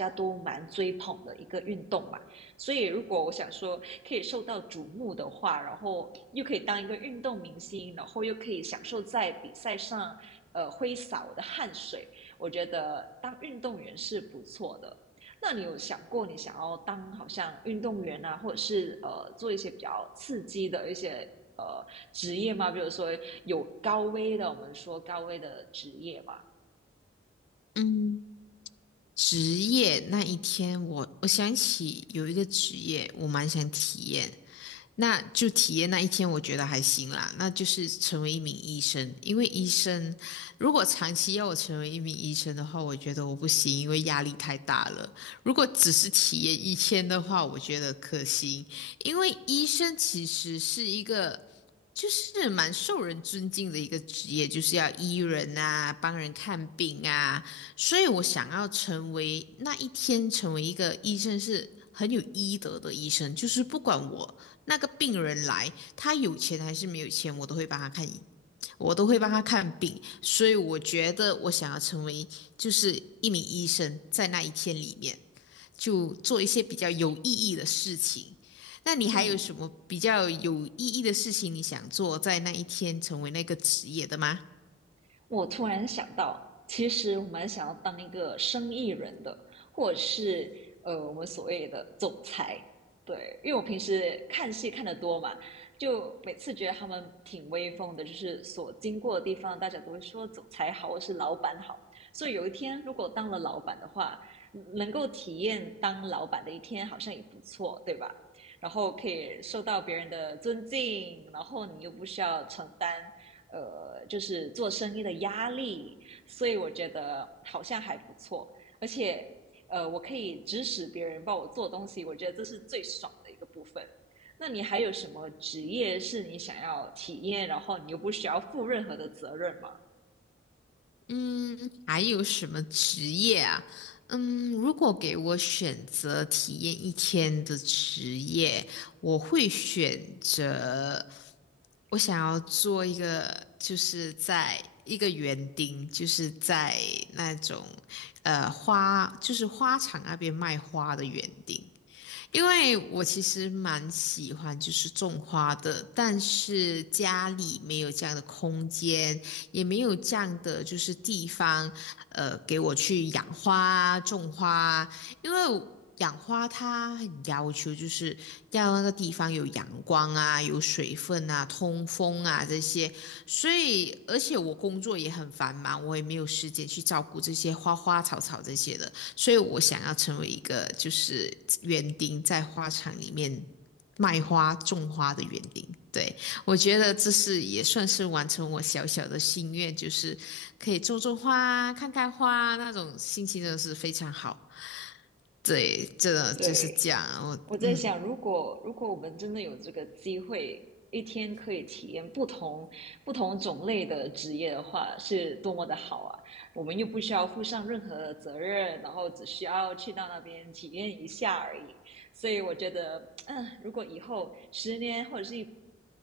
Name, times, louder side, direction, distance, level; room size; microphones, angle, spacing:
voice 1, 0.0-6.1 6.3-14.9 15.2-21.3 21.6-26.4 77.0-77.1 79.1-79.4 85.3-86.4 86.7-92.6 93.1-119.2 119.7-123.9 124.2-129.8 196.3-196.7 197.5-200.6 200.9-215.5, right 4 dB, 35° right, 0.5 m, -34 dB
voice 2, 27.8-28.2 29.2-51.4 52.0-61.7 61.9-68.2 68.6-75.2 75.5-84.4 131.1-141.2 141.9-165.6 166.0-183.5 184.0-185.7 185.9-195.0 195.4-197.8, left 8 dB, 65° left, 0.3 m, -29 dB
12.0 x 6.3 x 8.1 m
head